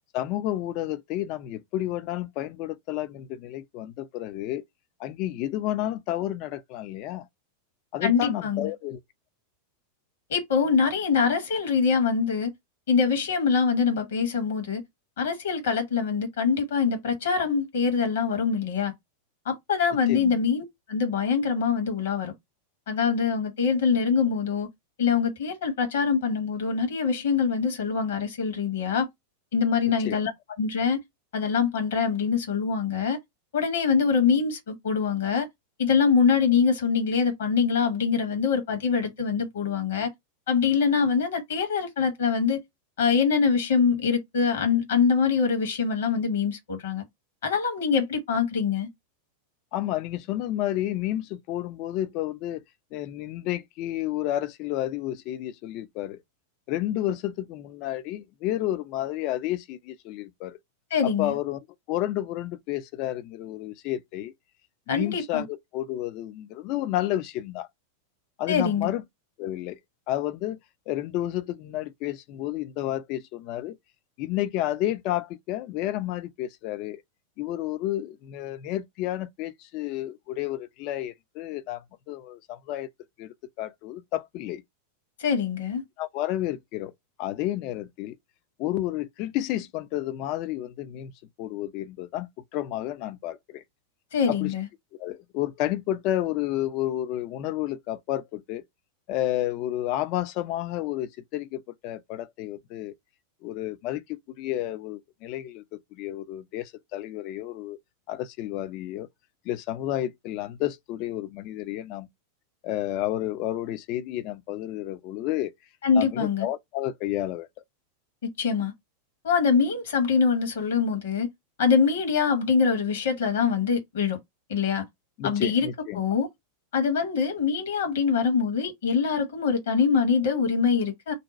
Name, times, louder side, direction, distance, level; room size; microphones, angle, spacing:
voice 1, 0.1-4.6 5.0-7.3 7.9-9.0 20.1-20.4 30.1-30.2 49.7-52.6 52.9-56.2 56.7-60.6 61.0-61.6 61.9-64.3 64.9-67.7 68.4-69.0 69.4-69.8 70.1-70.6 70.9-73.8 74.2-77.0 77.4-82.9 83.2-84.6 86.0-86.9 87.2-88.2 88.6-91.1 91.4-93.6 94.3-94.5 95.0-98.6 99.1-102.9 103.4-107.8 108.1-109.1 109.5-112.1 112.6-115.5 116.0-117.5 125.2-126.0, left 14 dB, 40° left, 0.4 m, -31 dB
voice 2, 8.0-8.7 10.3-12.5 12.9-14.8 15.2-18.9 19.4-22.3 22.9-24.7 25.0-29.1 29.5-30.3 30.6-31.0 31.3-33.2 33.5-35.5 35.8-40.1 40.5-42.6 43.0-47.0 47.4-48.9 60.9-61.3 64.9-65.4 68.5-68.9 85.2-85.8 94.1-94.7 115.8-116.5 118.2-118.7 119.2-121.3 121.6-124.2 124.5-124.8 125.2-125.7 125.9-126.3 126.7-131.1, left 6 dB, 60° left, 1.1 m, -24 dB
2.7 x 2.2 x 4.0 m
figure-of-eight pair, 90°, 0 cm